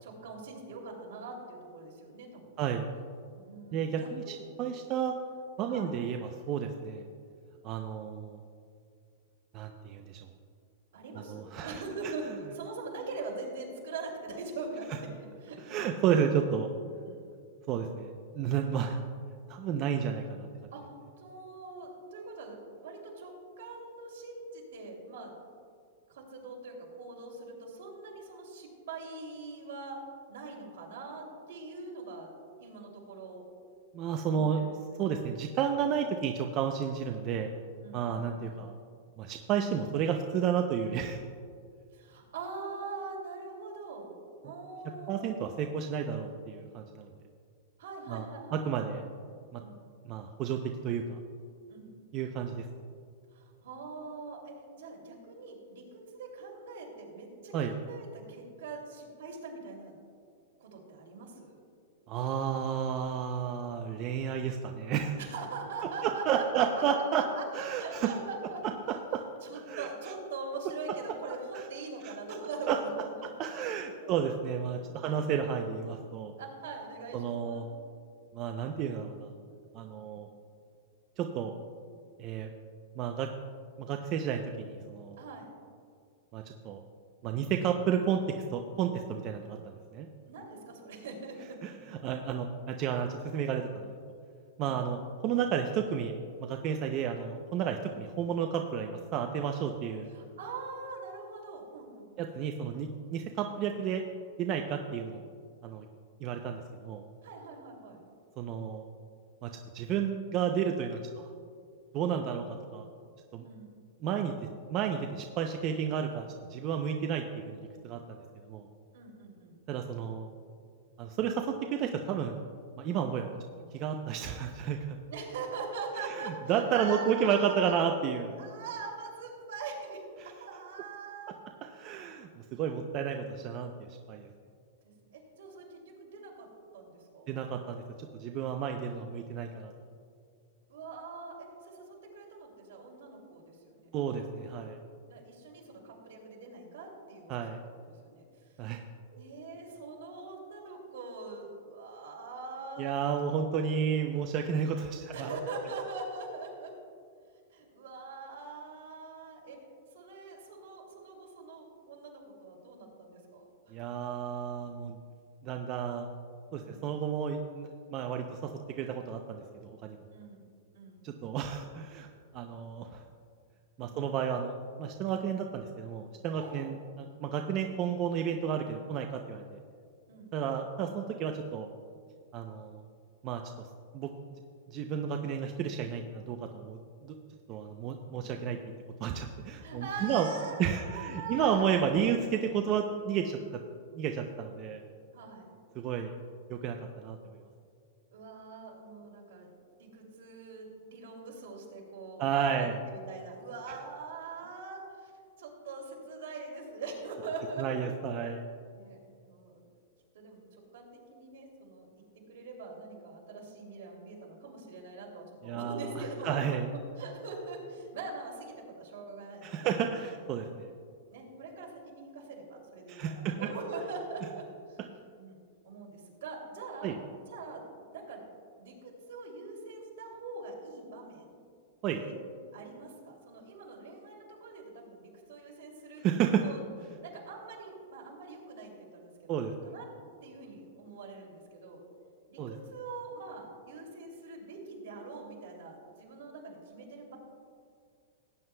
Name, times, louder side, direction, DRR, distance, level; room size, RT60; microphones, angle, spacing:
voice 1, 0.0-2.6 3.3-4.4 5.7-5.9 10.9-12.3 12.5-15.8 17.0-17.2 20.7-20.9 21.2-25.3 26.1-30.0 30.3-33.5 34.3-35.0 37.8-38.6 41.9-45.4 47.8-49.0 49.6-49.8 51.7-51.9 53.3-60.0 60.6-61.6 65.2-67.5 67.8-68.6 69.4-72.9 73.5-73.7 74.0-74.1 75.0-75.2 76.4-77.6 79.9-80.2 85.2-85.5 87.3-87.5 90.2-91.8 100.1-102.5 107.2-108.0 113.4-113.7 118.9-119.6 125.1-127.8 128.4-131.4 134.8-136.5 136.7-137.4 140.7-143.9 145.1-148.2 149.1-152.9 155.1-156.7 157.5-159.6 159.9-163.7 166.6-166.9 170.1-170.4 170.7-171.0 173.9-174.0 176.4-176.7 180.1-180.3 188.1-188.3 189.6-191.7 195.1-195.5 198.1-199.5 199.8-202.2 202.5-205.1 205.4-207.9 208.8-209.6 210.1-210.4 210.7-211.9 212.3-216.6 217.0-219.7 220.1-220.2 220.5-220.6 221.1-224.5 225.2-225.4 225.6-227.0 227.3-227.6 227.9-228.2 228.6-231.4 231.9-232.1 232.5-236.0 236.4-236.6 237.0-239.9 240.2-241.8 242.3-247.2, right 4 dB, 70° right, -1 dB, 2.7 m, -43 dB
voice 2, 3.7-5.1 5.6-7.1 7.6-8.4 9.5-10.2 11.1-11.8 14.9-15.0 15.7-16.7 17.7-19.0 19.5-20.5 33.9-34.6 35.0-37.5 37.9-38.7 39.2-41.2 44.4-44.5 45.1-47.1 48.1-48.2 48.5-49.0 49.5-49.6 50.0-50.6 50.8-51.2 52.1-52.7 57.5-57.7 62.1-65.2 66.0-67.3 67.5-68.1 69.1-69.2 69.7-69.9 71.5-71.6 72.0-72.1 72.7-72.8 73.2-76.3 77.1-77.7 78.3-79.3 79.7-80.3 81.2-81.5 82.2-82.5 83.0-83.3 83.8-85.2 86.3-86.8 87.2-88.2 88.5-90.1 91.6-94.0 94.6-96.1 96.4-100.1 102.2-104.0 104.4-105.2 105.6-105.9 106.2-107.1 108.4-108.9 109.4-111.3 111.9-112.9 113.3-113.5 114.0-114.3 114.7-118.2 118.5-118.6 119.7-120.3 121.0-122.4 122.8-123.3 123.7-125.0 126.0-128.4 131.6-134.3 137.3-139.7 143.9-144.8 147.3-147.6 148.6-148.8 152.8-155.3 163.7-165.0 165.4-166.1 166.5-168.5 168.8-169.4 169.8-170.0 171.0-172.1 172.3-173.0 173.8-179.4 180.3-181.7 182.3-182.8 183.2-183.7 183.9-184.1 184.7-187.2 187.5-188.6 189.0-190.3 190.6-193.4 193.9-194.8 195.7-196.1 196.5-197.2 202.2-202.8 207.6-208.5 215.4-216.7 219.4-220.7 222.9-223.4 226.8-227.0 231.8-232.0 236.0-236.4 239.3-239.5 242.4-242.5, right 8 dB, 35° right, 4 dB, 0.5 m, -32 dB
17.5 x 9.3 x 2.2 m, 2.2 s
supercardioid pair, 155°, 0 cm